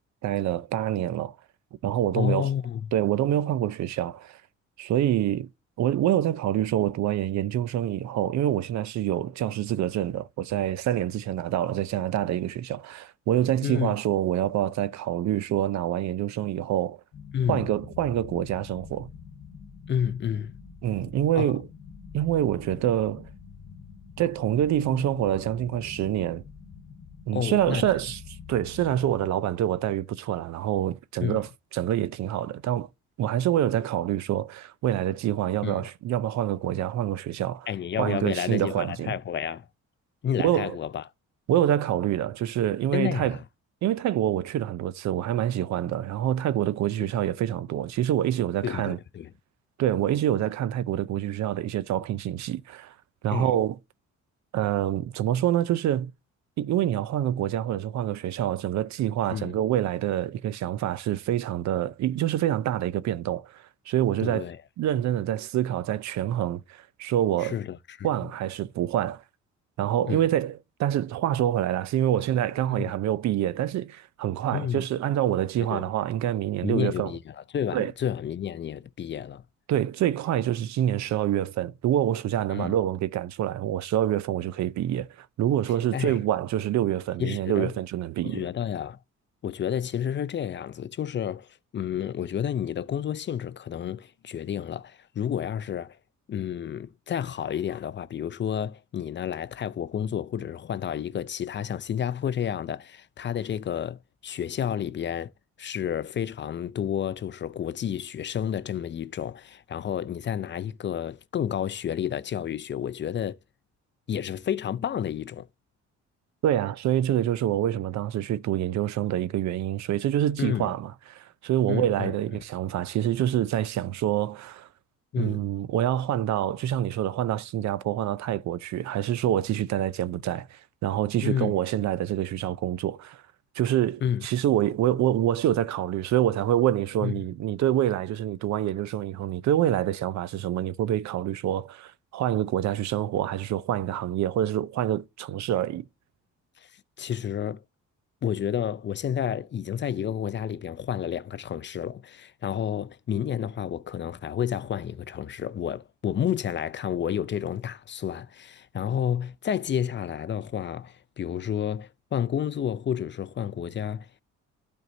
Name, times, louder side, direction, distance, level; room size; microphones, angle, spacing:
voice 1, 0.2-1.4 1.8-2.5 2.9-4.4 4.8-5.5 5.8-17.0 17.5-19.1 20.8-21.7 22.1-23.3 24.2-26.4 27.3-28.2 28.5-31.5 31.7-32.9 33.2-37.7 38.0-39.1 40.4-40.8 41.5-43.4 43.8-49.0 49.8-52.9 53.2-53.8 54.5-56.1 56.6-64.5 64.8-67.6 68.0-69.2 69.8-77.1 77.7-77.9 79.7-88.5 116.4-124.7 125.2-133.2 133.5-145.9, right 12 dB, 65° right, 0.5 m, -26 dB
voice 2, 2.1-2.9 13.6-13.9 17.3-17.6 19.9-20.5 21.3-21.5 27.3-27.9 31.2-31.4 35.6-35.9 37.7-39.7 40.2-41.0 42.9-43.4 48.6-49.3 53.3-53.6 59.3-59.6 64.2-64.6 67.4-68.1 70.1-70.3 72.7-72.9 74.5-74.8 75.7-75.8 76.6-79.4 82.5-82.7 85.9-86.2 87.2-87.7 88.2-89.0 89.4-96.0 96.3-105.3 105.6-113.4 114.1-115.5 120.4-120.7 121.7-122.4 125.1-125.4 131.2-131.5 134.0-134.2 137.0-137.1 146.6-147.6 148.2-164.2, left 9 dB, 40° left, 0.4 m, -30 dB
sound 1, 17.1-29.3, left 7 dB, 70° left, 1.0 m, -45 dB
12.0 x 4.6 x 2.6 m
cardioid pair, 90°, 30 cm